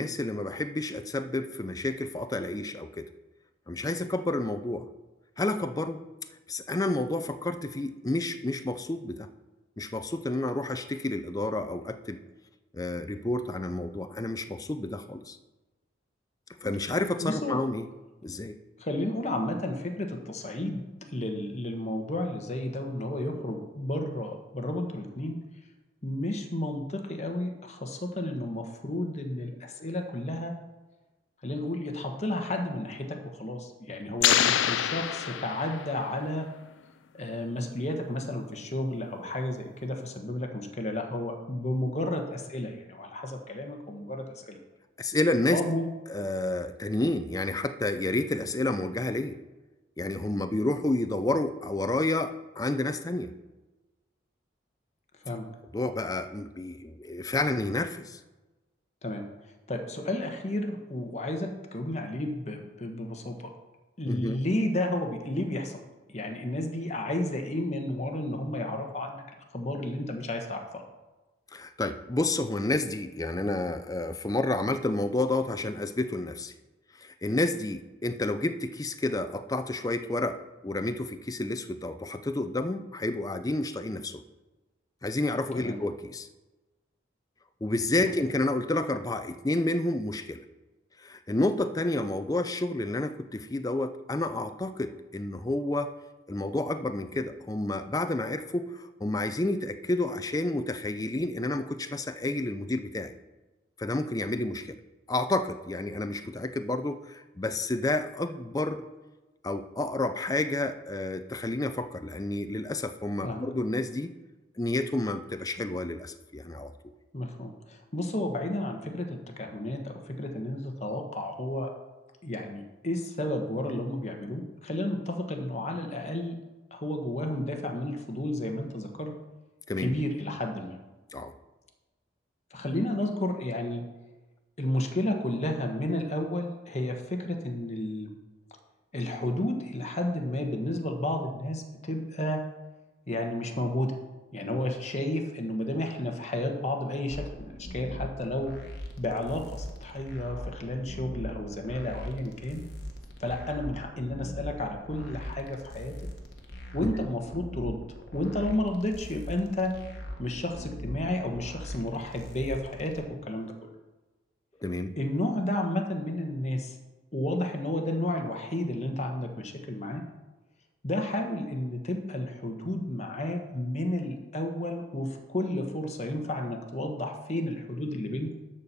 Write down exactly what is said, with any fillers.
الناس اللي ما باحبش أتسبب في مشاكل في قطع العيش أو كده، فمش عايز أكبّر الموضوع، هل أكبّره؟ بس أنا الموضوع فكّرت فيه مش مش مبسوط بده، مش مبسوط إن أنا أروح أشتكي للإدارة أو أكتب آآ report عن الموضوع، أنا مش مبسوط بده خالص، فمش عارف بُص أتصرّف هو معاهم إيه، إزاي؟ خلّينا نقول عامةً فكرة التصعيد لل للموضوع اللي زي ده وإن هو يخرج برّه برّاكم أنتم الاتنين، مش منطقي أوي، خاصةً إنه المفروض إن الأسئلة كلّها خلّينا نقول يتحط لها حد من ناحيتك وخلاص، يعني هو مش الشخص تعدّى على آآ مسؤولياتك مثلًا في الشغل أو حاجة زي كده فسبِّب لك مشكلة، لأ هو بمجرد أسئلة يعني وعلى حسب كلامك هو مجرد أسئلة، أسئلة لناس فهو آآ تانيين، يعني حتى يا ريت الأسئلة موجهة ليّا، يعني هم بيروحوا يدوّروا ورايا عند ناس تانية، فاهمك، الموضوع بقى م بي فعلًا ينرفز. تمام. طيب سؤال أخير وعايزك تجاوبني عليه ب ب ببساطة، اهم. ليه ده هو بي ليه بيحصل؟ يعني الناس دي عايزة إيه من ورا إن هم يعرفوا عنك الأخبار اللي أنت مش عايز تعرفها؟ طيب بُص، هو الناس دي يعني أنا آآ في مرّة عملت الموضوع دوّة عشان أثبته لنفسي، الناس دي أنت لو جِبت كيس كده قطّعت شوية ورق ورميته في الكيس الأسود دوّة وحطيته قدّامهم، هيبقوا قاعدين مش طايقين نفسهم، عايزين يعرفوا إيه اللي تمام، جوّه الكيس، وبالذات يمكن أنا قُلت لك أربعة، اتنين منهم مشكلة. النقطة التانية موضوع الشغل اللي أنا كنت فيه دوّة، أنا أعتقد إن هو الموضوع أكبر من كده، هم بعد ما عرفوا هم عايزين يتأكدوا عشان متخيلين إن أنا ما كنتش مثلًا قايل للمدير بتاعي، فده ممكن يعمل لي مشكلة، أعتقد يعني أنا مش متأكد برضه، بس ده أكبر أو أقرب حاجة آآ تخلّيني أفكّر، لإني للأسف هم فاهمك. برضه الناس دي نيّتهم ما بتبقاش حلوة للأسف يعني على طول. مفهوم. بُص، هو بعيدًا عن فكرة التكهُّنات أو فكرة إن أنت تتوقّع هو يعني إيه السبب ورا اللي هم بيعملوه، خلّينا نتّفق إنه على الأقل هو جواهم دافع من الفضول زي ما أنت ذكرت تمام، كبير إلى حدٍ ما. آه، فخلّينا نذكر يعني المشكلة كُلّها من الأول هي في فكرة إن ال الحدود إلى حدٍ ما بالنسبة لبعض الناس بتبقى يعني مش موجودة، يعني هو شايف إنه ما دام إحنا في حياة بعض بأي شكل من الأشكال، حتى لو بعلاقة سطحية في خلال شغل أو زمالة أو أيًا كان، فلأ أنا من حقي إن أنا أسألك على كل حاجة في حياتك، وأنت اهم، المفروض ترد، وأنت لو ما رديتش يبقى أنت مش شخص اجتماعي أو مش شخص مُرحِّب بيّا في حياتك والكلام ده كله. تمام، النوع ده عامةً من الناس، وواضح إن هو ده النوع الوحيد اللي أنت عندك مشاكل معاه، ده حاول إن تبقى الحدود معاه من الأول وفي كل فرصة ينفع إنك توضّح فين الحدود اللي بينكم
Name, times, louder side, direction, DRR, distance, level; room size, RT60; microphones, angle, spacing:
voice 1, 0.0-3.1 3.7-4.9 5.4-6.0 6.5-9.3 9.8-12.2 12.7-15.4 16.6-17.9 18.2-18.6 45.0-45.6 46.1-49.4 50.0-53.3 55.3-55.4 55.7-58.2 64.1-64.4 71.5-76.5 76.9-84.2 85.0-86.3 87.6-90.4 91.0-95.9 96.3-103.1 103.8-104.8 105.1-108.8 109.4-114.1 114.6-116.7 129.7-129.9 131.1-131.3 156.8-157.1 164.6-164.9, left 2 dB, 20° left, 10 dB, 0.4 m, -30 dB
voice 2, 17.2-17.6 18.8-20.8 21.1-25.4 26.0-30.5 31.4-36.5 37.1-44.6 45.5-45.9 55.2-55.5 59.0-59.2 59.7-63.4 64.0-65.8 66.1-69.2 69.5-70.6 85.5-85.8 88.0-88.1 113.2-113.4 117.1-121.7 122.2-126.4 126.7-129.1 129.8-130.8 132.5-133.8 134.6-138.1 138.9-142.4 143.1-143.9 144.3-148.5 149.0-152.6 153.2-155.9 156.7-157.8 158.1-159.7 160.2-163.5 165.0-166.8 167.1-170.0 170.8-178.4, left 1 dB, 35° left, 4 dB, 1.1 m, -32 dB
sound 1, 34.2-36.1, left 10 dB, 75° left, 0.4 m, -26 dB
sound 2, 147.1-163.0, equal, 55° left, 1.3 m, -41 dB
11.5 x 4.3 x 6.8 m, 1.1 s
head